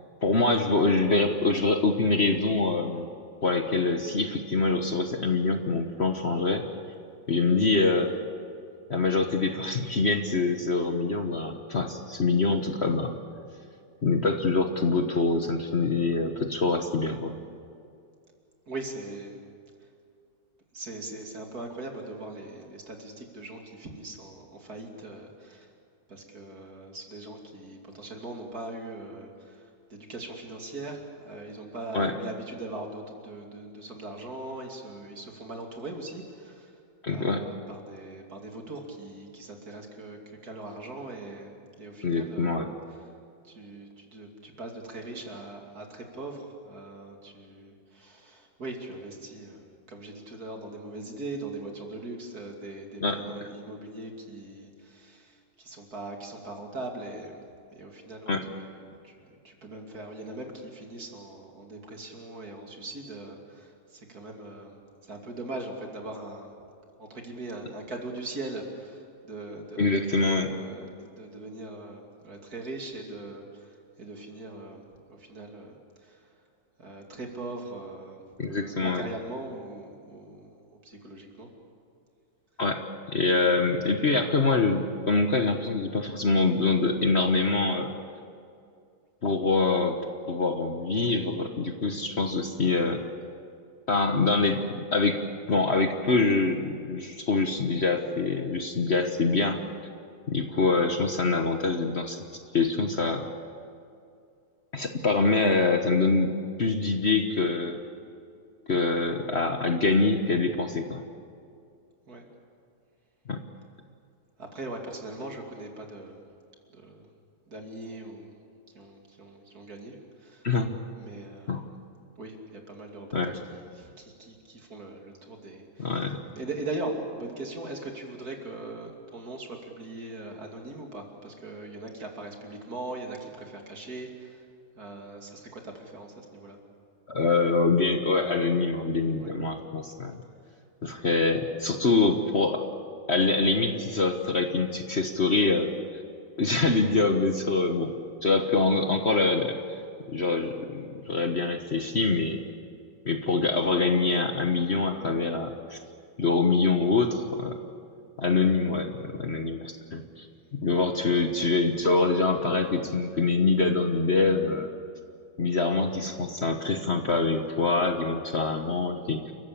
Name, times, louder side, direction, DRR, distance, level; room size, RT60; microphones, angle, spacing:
voice 1, 0.2-3.1 3.4-6.6 7.3-8.1 8.9-13.2 14.0-17.3 31.9-32.1 37.0-37.4 42.0-42.7 53.0-53.2 58.3-58.4 69.8-70.5 78.4-79.0 82.6-87.9 89.2-90.0 90.3-93.0 93.9-95.2 95.5-99.6 100.3-102.2 102.5-103.3 104.7-106.3 106.6-107.8 108.7-111.0 113.3-113.4 120.4-120.8 121.5-121.6 123.1-123.3 125.8-126.2 137.1-140.2 140.8-142.6 143.1-146.0 146.4-147.9 148.2-149.8 150.1-152.4 153.0-155.8 156.2-157.6 158.2-160.2 160.5-164.7 165.4-169.3, left 3 dB, 40° left, 5 dB, 1.3 m, -25 dB
voice 2, 18.7-19.4 20.7-25.7 26.1-36.7 37.1-41.5 41.8-42.7 43.4-57.4 57.7-59.2 59.4-66.5 67.0-70.1 70.4-76.3 76.8-81.5 112.1-112.3 114.4-116.2 116.7-117.1 117.5-118.3 118.7-120.5 121.0-121.6 122.2-126.0 126.3-134.4 134.8-136.6 139.2-139.3, right 2 dB, 55° right, 2 dB, 3.3 m, -40 dB
29.5 x 15.0 x 8.7 m, 2.4 s
omnidirectional pair, 1.9 m